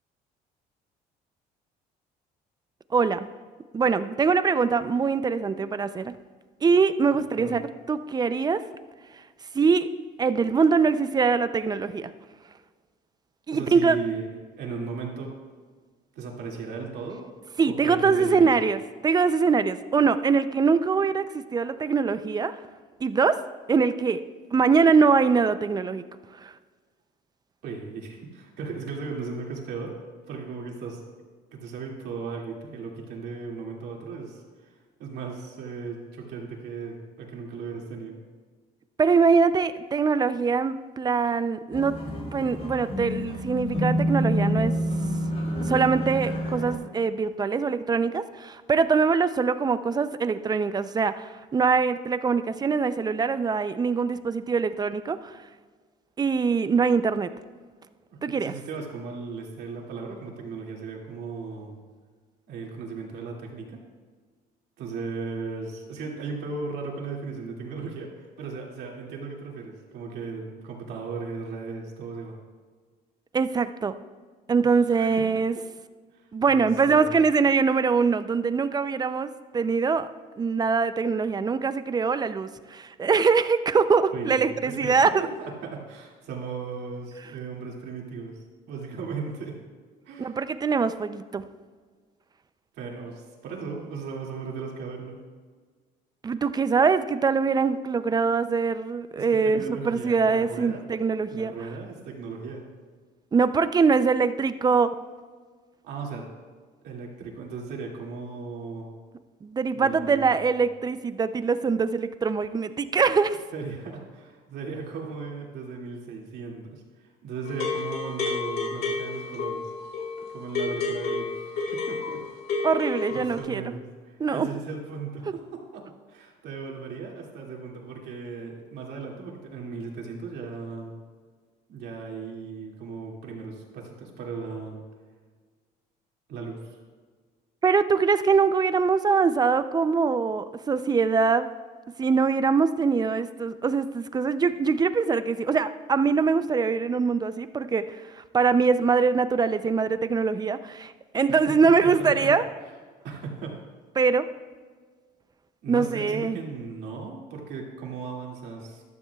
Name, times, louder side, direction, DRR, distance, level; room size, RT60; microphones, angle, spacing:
voice 1, 2.9-3.3 3.7-6.1 6.6-7.6 7.9-8.6 9.5-9.9 10.2-12.1 13.5-14.0 17.6-22.6 23.0-23.4 23.7-24.2 24.5-26.0 26.4-26.5 39.0-42.0 42.3-44.7 45.6-55.4 56.2-57.3 58.2-58.5 73.3-73.9 74.5-75.6 76.3-80.1 80.4-85.2 90.2-91.4 96.2-101.5 103.3-104.9 109.4-113.4 122.6-123.6 124.2-124.5 137.6-141.5 142.0-152.4 154.0-154.3 155.7-156.4, right 5 dB, 25° right, 13 dB, 0.5 m, -23 dB
voice 2, 13.5-15.3 16.1-18.5 27.6-29.9 30.3-31.0 31.5-38.2 58.1-61.7 62.5-63.8 64.8-72.4 74.6-75.3 76.1-77.1 84.1-89.6 90.0-90.4 92.7-95.2 99.2-100.8 101.3-102.7 105.8-106.3 106.8-108.9 109.7-110.3 113.5-119.6 120.3-122.3 123.1-130.9 131.7-134.8 136.3-136.8 151.3-152.4 153.0-153.6 155.6-158.8, right 4 dB, 75° right, -1 dB, 2.3 m, -36 dB
sound 1, 41.7-46.7, equal, 40° left, 2.9 m, -27 dB
sound 2, 117.4-123.4, left 3 dB, 65° left, 2.5 m, -31 dB
14.0 x 12.0 x 2.3 m, 1.5 s
cardioid pair, 110°, 17 cm